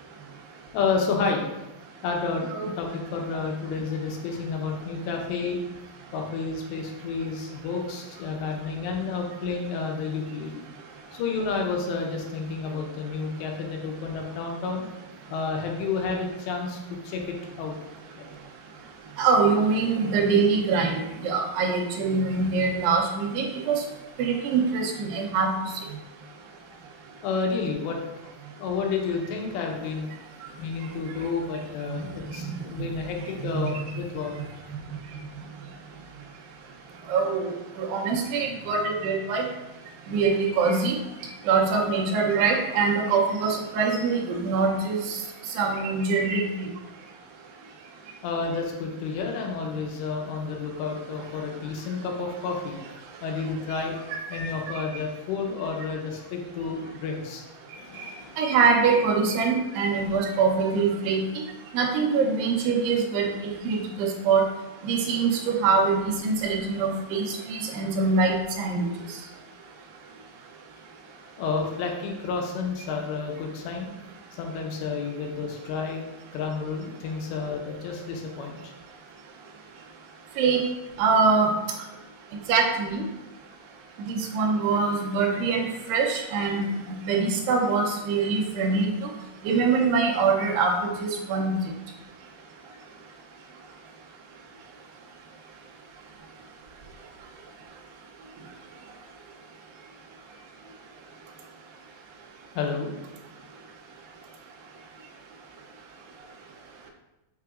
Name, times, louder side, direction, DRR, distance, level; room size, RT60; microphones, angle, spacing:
voice 1, 0.7-1.4 2.0-5.6 6.1-10.6 11.1-14.9 15.3-17.8 18.2-18.3 27.2-28.3 28.6-30.1 30.6-34.3 48.2-52.8 53.2-54.0 54.3-57.5 57.7-58.4 71.4-73.9 74.3-76.0 76.3-78.7 102.6-102.9, left 4 dB, 85° left, 2 dB, 3.1 m, -30 dB
voice 2, 19.2-23.8 24.2-25.5 33.5-33.7 37.1-37.5 37.8-39.5 40.1-41.0 41.5-45.2 45.6-46.5 54.1-54.4 58.4-61.2 61.7-64.4 64.8-68.9 80.4-80.6 81.0-81.5 82.5-83.0 84.0-88.9 89.4-91.5, right 4 dB, 80° right, 0 dB, 2.8 m, -24 dB
6.6 x 6.1 x 2.4 m, 0.99 s
omnidirectional pair, 4.9 m